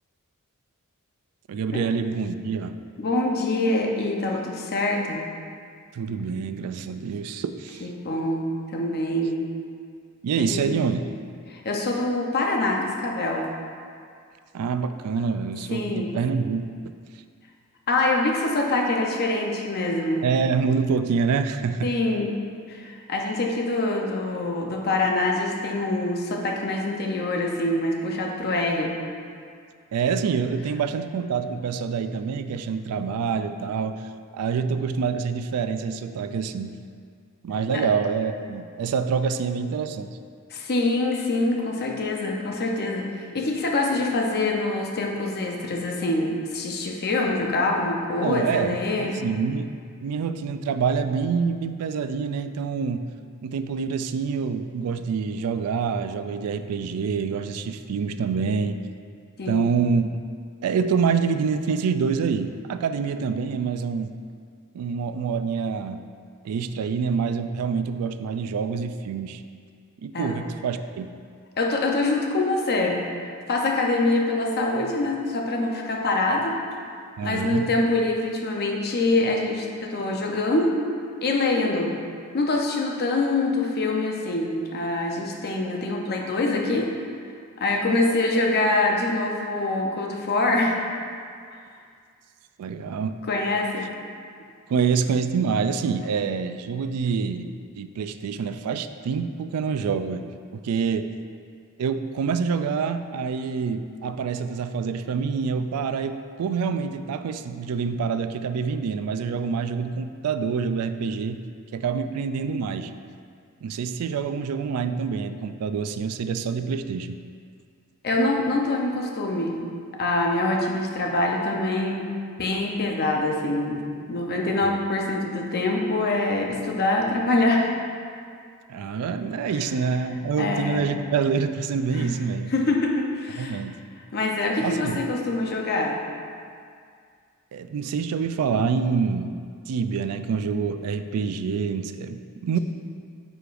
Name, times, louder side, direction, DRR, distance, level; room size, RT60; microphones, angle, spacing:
voice 1, 1.5-2.8 5.9-7.9 10.2-11.0 14.5-16.7 20.2-21.9 29.9-34.0 34.3-36.8 37.4-40.2 48.2-49.7 50.0-53.1 53.4-58.8 59.5-60.2 60.6-64.2 64.7-66.0 66.4-69.4 70.0-71.1 77.2-77.7 92.6-93.2 94.7-97.5 97.7-100.3 100.5-101.1 101.8-111.4 111.7-112.9 113.6-117.2 124.6-124.8 128.7-132.5 133.4-133.8 134.6-135.0 137.5-139.4 139.7-142.6, right 5 dB, 85° right, 10 dB, 0.3 m, -26 dB
voice 2, 3.0-5.3 7.8-9.4 10.4-10.6 11.5-13.5 15.7-16.1 17.9-20.2 21.8-29.0 37.7-37.9 40.5-49.2 59.4-59.7 70.1-70.4 71.6-76.6 77.2-80.8 81.2-82.0 82.3-86.9 87.6-90.8 93.3-93.9 118.0-119.7 120.0-127.7 130.4-130.9 131.9-132.1 132.5-133.6 134.1-136.0, left 2 dB, 45° left, 0 dB, 0.7 m, -25 dB
9.2 x 5.0 x 2.5 m, 2.2 s
head